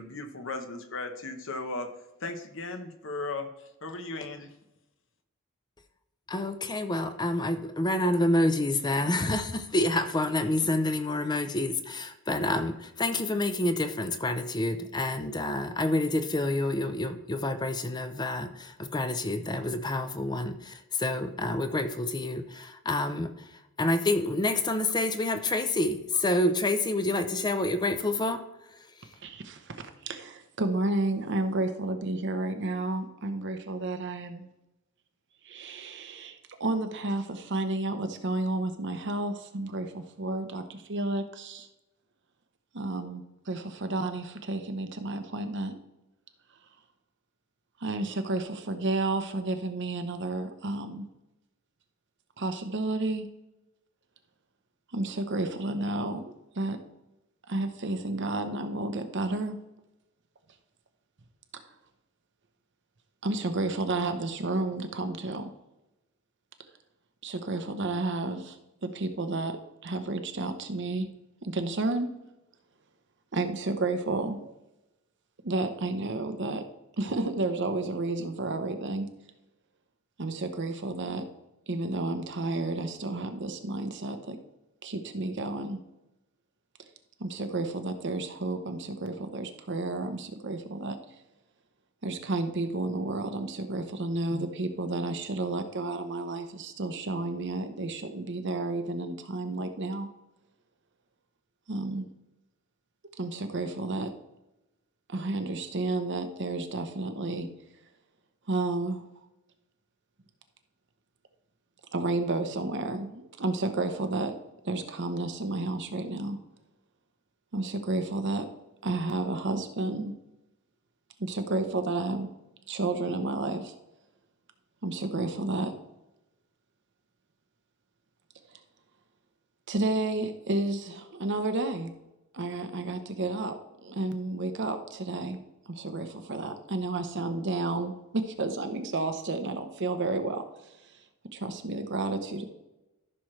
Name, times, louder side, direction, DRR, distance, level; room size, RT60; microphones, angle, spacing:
voice 1, 0.0-1.9 2.2-4.5, left 3 dB, 60° left, 6 dB, 1.1 m, -36 dB
voice 2, 6.3-28.4, left 2 dB, 20° left, 9 dB, 0.6 m, -28 dB
voice 3, 29.2-34.5 35.4-41.7 42.7-45.8 47.8-51.1 52.4-53.3 54.9-56.8 57.5-59.6 63.2-65.5 67.2-71.1 71.4-72.1 73.3-74.5 75.4-76.6 77.0-79.1 80.2-81.2 81.7-84.4 84.8-85.8 87.2-90.9 92.0-100.1 101.7-102.1 103.2-104.1 105.1-107.5 108.5-109.0 111.9-114.3 114.6-116.4 117.5-118.5 118.8-120.1 121.2-122.3 122.7-123.7 124.8-125.7 129.7-131.9 132.3-133.5 133.8-135.4 135.7-140.4 141.3-142.5, right 2 dB, 55° right, 7 dB, 0.9 m, -31 dB
14.0 x 6.0 x 3.2 m, 0.95 s
head